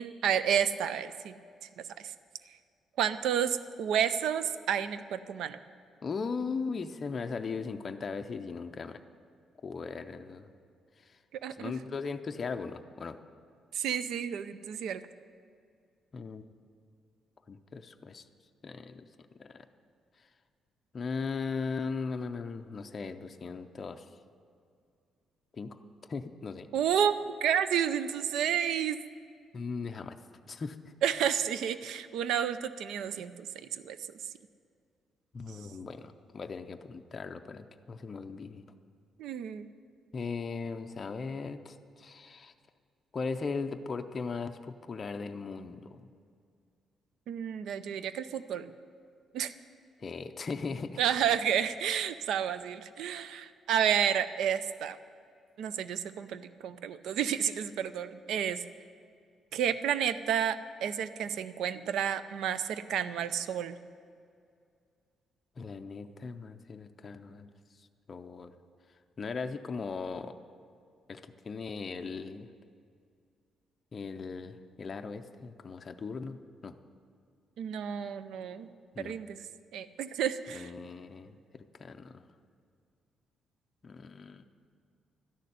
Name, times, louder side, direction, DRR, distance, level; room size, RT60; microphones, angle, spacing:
voice 1, 0.0-1.3 1.8-2.1 3.0-5.6 11.4-11.7 13.7-15.0 26.7-27.1 27.4-29.0 31.0-33.3 33.7-34.0 39.2-39.7 47.3-48.7 49.3-49.5 51.0-55.0 55.6-58.6 59.5-63.8 77.6-78.7 79.0-79.4 79.7-80.7, right 9 dB, 70° right, 13 dB, 0.5 m, -30 dB
voice 2, 6.0-9.0 9.6-10.5 11.0-11.2 11.5-13.2 16.1-16.4 17.5-18.3 18.6-19.1 19.3-19.6 20.9-24.1 25.5-25.8 26.0-26.7 29.5-30.2 30.5-30.9 35.3-38.6 40.1-42.5 43.1-46.1 50.0-51.0 65.6-67.5 67.8-68.5 69.2-70.4 71.1-72.5 73.9-76.4 76.6-76.7 78.9-79.2 80.5-82.2 83.8-84.4, left 4 dB, 25° left, 6 dB, 0.5 m, -38 dB
12.5 x 6.7 x 9.9 m, 2.3 s
cardioid pair, 175°, 0 cm